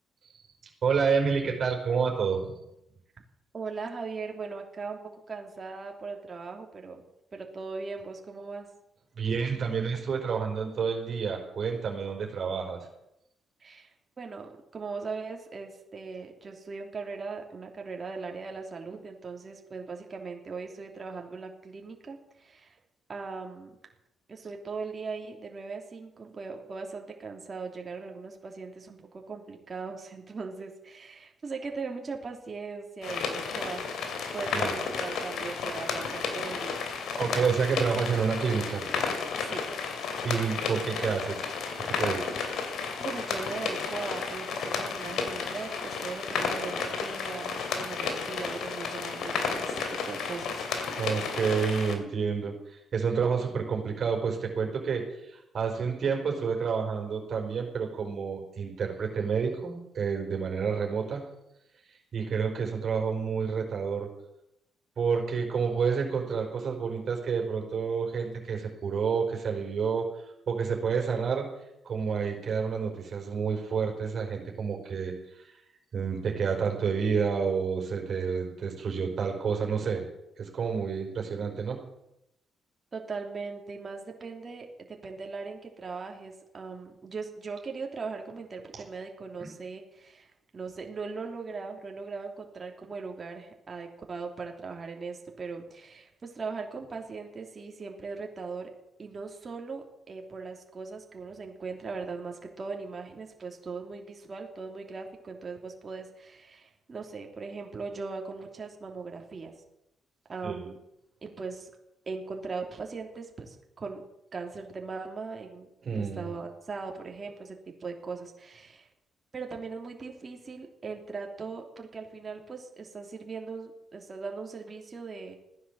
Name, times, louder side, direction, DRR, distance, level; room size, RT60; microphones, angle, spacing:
voice 1, 0.8-2.6 9.2-12.8 34.5-34.7 37.2-38.9 40.2-41.4 41.9-42.4 51.0-61.2 62.1-64.1 65.0-70.1 70.5-71.5 71.8-75.5 75.9-80.1 80.4-81.8 89.4-89.5 110.4-110.6 115.8-116.3, right 6 dB, 55° right, 1 dB, 4.7 m, -29 dB
voice 2, 3.5-7.0 7.3-8.7 13.6-22.8 23.1-23.7 24.3-36.8 39.4-39.6 43.0-50.7 82.9-98.7 99.0-109.5 110.3-110.8 111.2-111.7 112.1-114.0 114.3-115.7 115.9-118.9 119.3-125.4, right 4 dB, 35° right, 2 dB, 3.0 m, -39 dB
sound 1, 33.0-51.9, left 5 dB, 75° left, 2.8 m, -32 dB
16.0 x 10.0 x 7.5 m, 0.84 s
cardioid pair, 90°, 0 cm